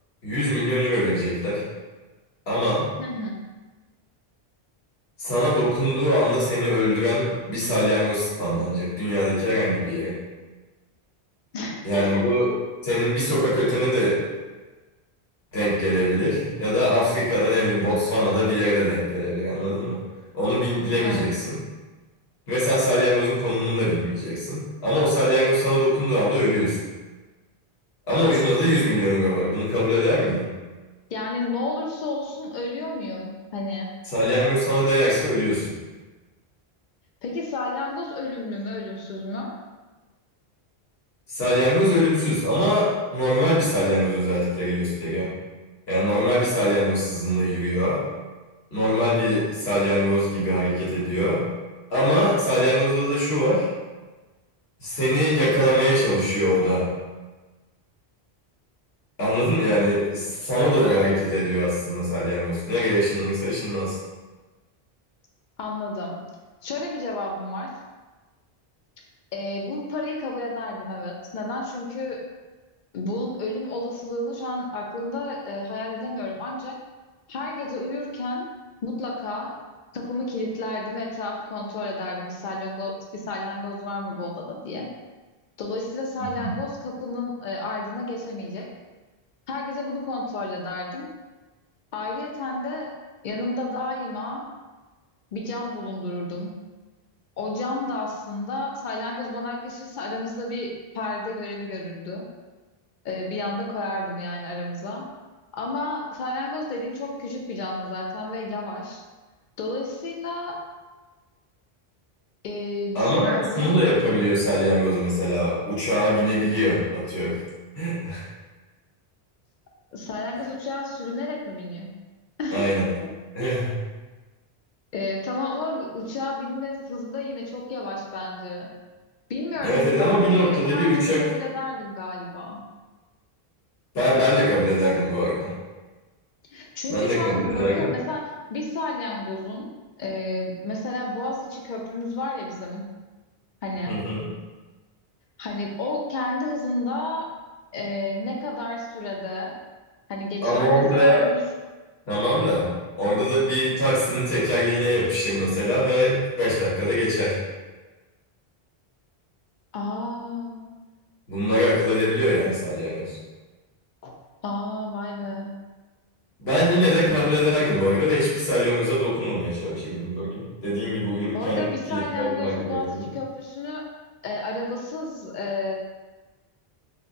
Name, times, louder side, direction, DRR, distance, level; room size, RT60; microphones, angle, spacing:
voice 1, 0.2-1.6 2.5-2.9 5.2-10.2 11.8-12.5 12.8-14.3 15.5-20.0 20.3-21.6 22.5-26.8 28.1-30.6 34.1-35.8 41.3-45.3 45.9-48.1 48.7-51.5 51.9-53.7 54.8-56.9 59.2-63.9 86.4-86.6 112.9-117.4 117.7-118.3 122.5-123.0 123.3-123.7 129.6-131.3 133.9-135.5 136.9-137.9 143.9-144.3 150.4-151.2 152.1-152.7 153.0-157.4 161.3-163.2 166.4-173.1, equal, 85° left, -8 dB, 1.3 m, -22 dB
voice 2, 3.0-3.4 11.5-12.2 21.0-21.3 31.1-33.9 37.2-39.5 65.6-66.2 66.6-67.8 69.3-72.3 72.9-76.8 77.3-78.5 78.8-79.6 79.9-84.9 85.6-88.7 89.5-91.1 91.9-93.0 93.2-94.5 95.3-96.6 97.4-102.2 103.0-105.1 105.5-109.0 109.6-110.6 112.4-114.0 119.9-121.9 122.4-122.8 123.4-123.6 124.9-128.7 129.3-132.6 136.5-139.7 140.0-142.9 143.6-144.0 145.4-147.3 147.7-149.6 150.1-151.4 159.7-160.7 164.0-164.1 164.4-165.6 171.3-173.9 174.2-175.7, left 2 dB, 60° left, 0 dB, 0.6 m, -31 dB
4.0 x 2.1 x 2.5 m, 1.2 s
omnidirectional pair, 1.1 m